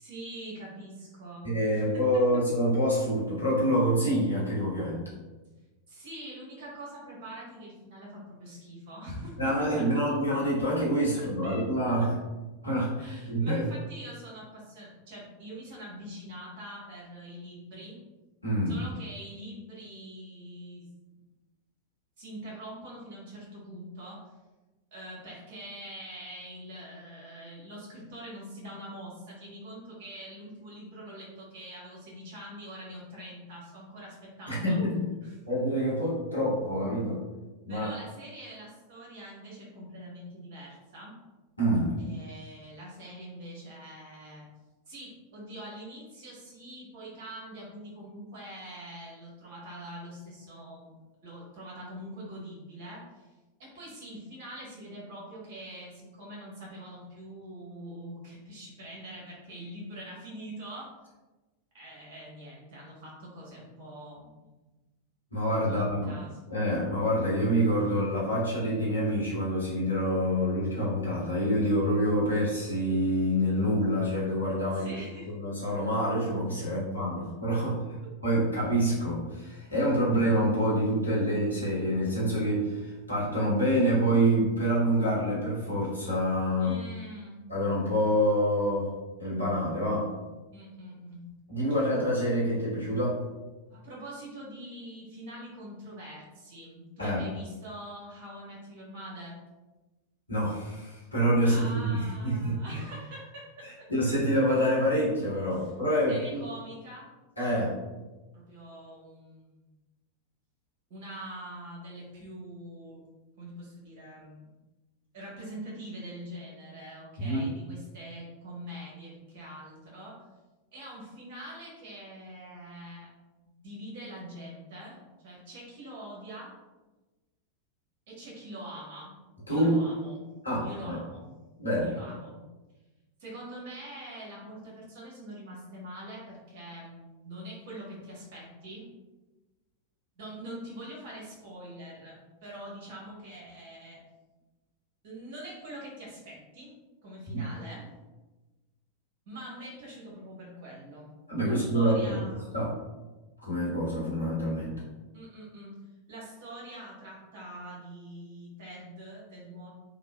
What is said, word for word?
Sì, capisco. È un po', insomma, un po' assurdo, però tu lo consigli anche tu, ovviamente. Sì, l'unica cosa preparati che il finale fa proprio schifo. Ah, eh, mi hanno, mi hanno detto anche questo, però la- ah, Ma infatti io sono appassionata, cioè io mi sono avvicinata per i libri, Mm, solo che i libri s- si interrompono fino a un certo punto, eh, perché il- eh, lo scrittore non si dà una mossa. Tieni conto che l'ultimo libro l'ho letto che avevo sedici anni, ora ne ho trenta, sto ancora aspettando. eh, direi che è un po' troppo, capito? Ma Però la serie, la storia invece è completamente diversa. mm, E la serie invece è... Sì, oddio, all'inizio sì, poi cambia, quindi comunque l'ho trovata lo stesso, l'ho trovata comunque godibile. E poi sì, il finale si vede proprio che siccome non sapevano più che pesci prendere perché il libro era finito, eh, niente, hanno fatto cose un po', ma un po' guarda, a caso. eh, ma guarda che io mi ricordo la faccia dei, dei miei amici quando si videro l'ultima puntata, io li vedevo proprio persi nel nulla, cioè guardavano Sì. il video, stavano male, cioè, ma che se ne fanno? Però poi capisco, è un problema un po' di tutte le serie, nel senso che partono bene, poi per allungarle per forza Mm, cadono un po' nel banale, va. mm, mm, mm. Dimmi qualche altra serie che ti è piaciuta? A proposito di finali controversi, tu hai Eh, mai visto How I Met Your Mother? no, però ne ho sentito. Ah! Ti ho sentito parlare parecchio, però. Però è più... Semicomica, Eh, proprio un- una delle più, come ti posso dire, mh, rappresentative del genere, ok? mhm. Di queste commedie più che altro. E ha un finale che divide la gente, cioè c'è chi lo odia e c'è chi lo ama. Io lo Tu? amo, io lo Ah, eh, amo, io lo bene. amo. Secondo me la- molte persone sono rimaste male perché mh, non è quello che ti aspetti. Non, non ti voglio fare spoiler, però diciamo che eh, non è quello che ti aspetti come finale, ma a me è piaciuto proprio per quello. Vabbè, La questo però ci storia... sta come cosa, fondamentalmente. Mm, mm, mm. La storia tratta di Ted, Ted Mosby.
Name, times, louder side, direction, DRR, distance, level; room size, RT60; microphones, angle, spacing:
voice 1, 0.0-1.9 5.9-9.4 11.1-11.6 13.0-18.0 18.7-20.9 21.2-21.3 22.2-24.2 24.9-34.8 35.2-35.3 37.7-41.1 42.0-44.5 44.9-50.9 51.2-53.3 53.6-60.9 61.7-64.5 65.6-66.4 74.7-75.3 76.6-76.8 86.6-87.4 90.5-91.2 93.7-99.4 101.4-103.7 105.6-105.7 106.1-107.1 108.3-109.6 110.9-113.0 113.4-114.5 115.1-120.2 120.7-123.1 123.4-126.5 128.1-129.2 129.5-130.3 130.6-131.3 131.8-132.4 133.2-138.8 140.2-144.0 145.0-146.7 147.0-147.9 149.3-151.1 151.4-152.8 155.1-155.7 156.1-159.7, right 1 dB, 50° right, -4 dB, 1.1 m, -44 dB
voice 2, 1.4-5.0 9.4-12.1 12.6-13.6 18.4-18.8 34.5-35.0 35.5-37.2 37.6-37.9 41.6-41.9 65.3-66.1 66.5-74.9 75.4-77.8 78.2-86.8 87.5-88.9 89.2-90.1 91.5-93.2 97.0-97.2 100.3-102.8 103.9-106.5 107.4-107.7 117.2-117.5 129.5-129.7 130.4-131.0 131.6-131.9 147.3-147.4 151.3-152.2 152.5-152.7 153.4-154.7, equal, 80° left, -7 dB, 1.0 m, -27 dB
3.0 x 2.1 x 2.2 m, 1.1 s
figure-of-eight pair, 90°, 0 cm